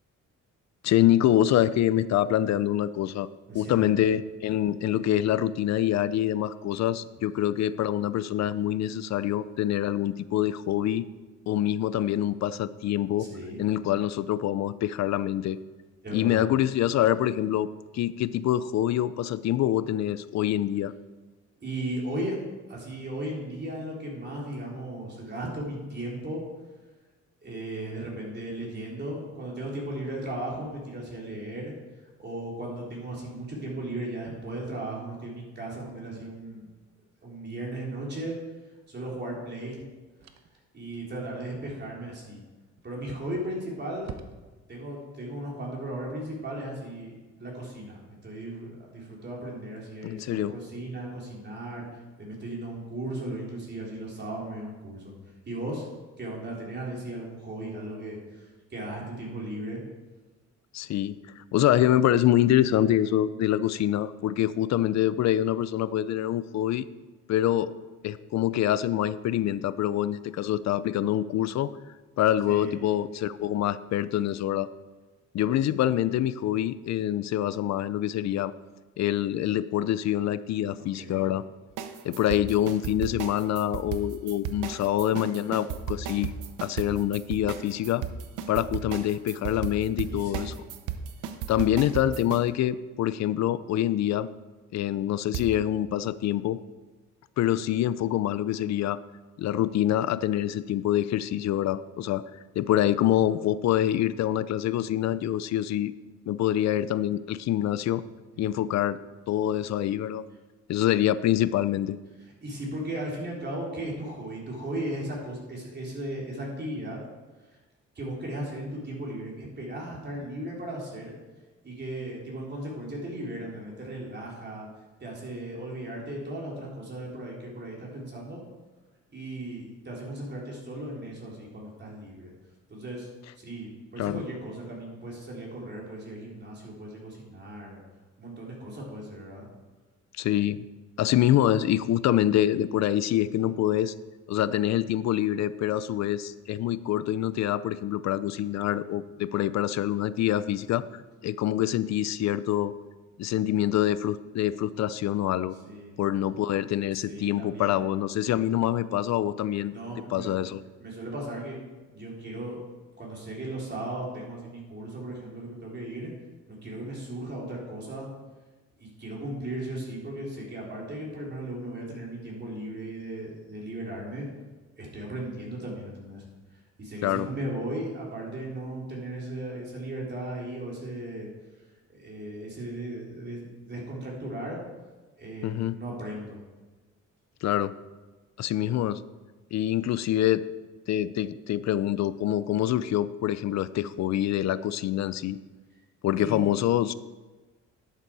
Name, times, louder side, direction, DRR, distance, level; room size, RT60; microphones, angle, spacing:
voice 1, 0.8-3.3 3.5-11.1 11.5-13.3 13.6-15.6 16.1-17.7 17.9-20.9 50.0-50.5 60.7-66.9 67.3-67.7 68.0-71.7 72.2-74.7 75.3-78.5 79.0-81.4 82.0-86.3 86.6-88.1 88.5-90.5 91.5-94.3 94.7-96.6 97.4-99.0 99.4-102.3 102.6-105.9 106.3-108.0 108.4-109.0 109.3-110.2 110.7-112.0 134.0-134.2 140.2-140.6 141.0-143.9 144.3-152.7 153.2-155.5 156.0-159.7 160.1-160.6 177.0-177.3 185.4-185.8 187.4-187.7 188.4-189.0 189.5-190.5 190.9-195.4 196.0-196.9, left 12 dB, 65° left, 16 dB, 0.5 m, -25 dB
voice 2, 3.5-3.9 13.2-13.6 16.0-16.5 21.6-22.4 22.7-26.4 27.4-31.7 32.2-36.7 37.2-38.4 38.9-39.8 40.7-42.4 42.8-44.1 44.7-51.9 52.2-55.2 55.5-55.9 56.2-59.8 72.5-72.8 80.8-81.3 90.1-90.5 108.3-108.7 112.4-117.0 118.0-121.1 121.6-124.7 125.0-128.4 129.1-132.3 132.7-133.1 133.4-137.8 138.2-139.5 155.7-156.0 156.9-157.8 159.7-160.4 160.8-161.6 161.8-162.6 163.0-166.1 166.5-168.1 168.8-174.3 174.8-176.3 176.8-181.3 181.9-184.6 185.2-186.4 196.2-196.5, right 1 dB, 35° right, -3 dB, 3.6 m, -36 dB
sound 1, 38.8-39.0 40.2-40.7 42.8-43.2 43.5-43.6 44.0-44.8, right 7 dB, 60° right, 0.9 m, -45 dB
sound 2, 81.8-92.4 95.3-95.5, right 9 dB, 90° right, 0.8 m, -35 dB
11.0 x 6.9 x 4.7 m, 1.2 s
cardioid pair, 90°, 30 cm